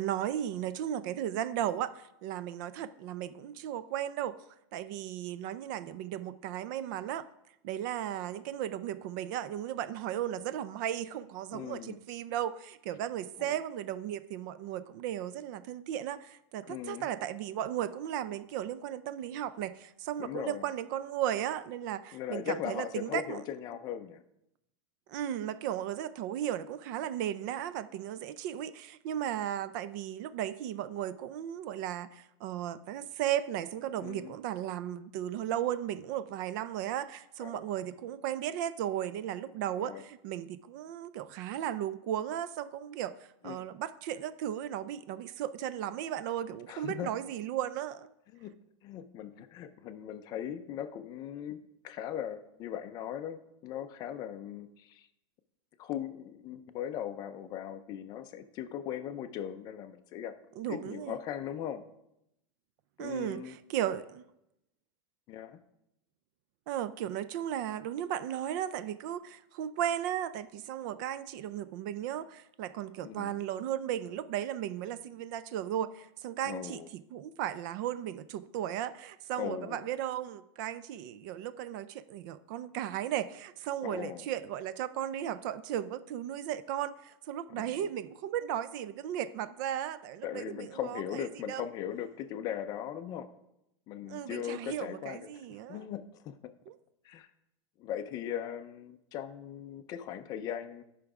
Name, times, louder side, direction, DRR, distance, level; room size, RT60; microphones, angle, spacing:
voice 1, 0.0-4.4 4.7-7.3 7.6-23.4 25.1-43.1 43.4-48.1 60.6-61.2 63.0-64.2 66.7-91.6 94.1-95.9 96.7-96.8, right 11 dB, 40° right, 14 dB, 0.4 m, -35 dB
voice 2, 11.5-12.0 13.4-13.6 16.7-17.1 20.2-20.7 22.1-24.2 34.0-34.4 37.4-37.6 39.8-40.0 43.4-43.7 46.7-47.1 48.3-48.5 48.8-51.6 51.8-55.1 55.8-60.3 60.7-61.8 63.0-63.6 65.3-65.6 73.0-73.4 76.5-76.9 79.4-79.9 83.8-84.3 87.5-87.9 90.2-93.3 93.9-95.2 95.7-96.4 97.0-97.3 97.8-100.8, left 10 dB, 25° left, 10 dB, 0.4 m, -39 dB
10.0 x 5.8 x 4.8 m, 0.82 s
supercardioid pair, 170°, 16 cm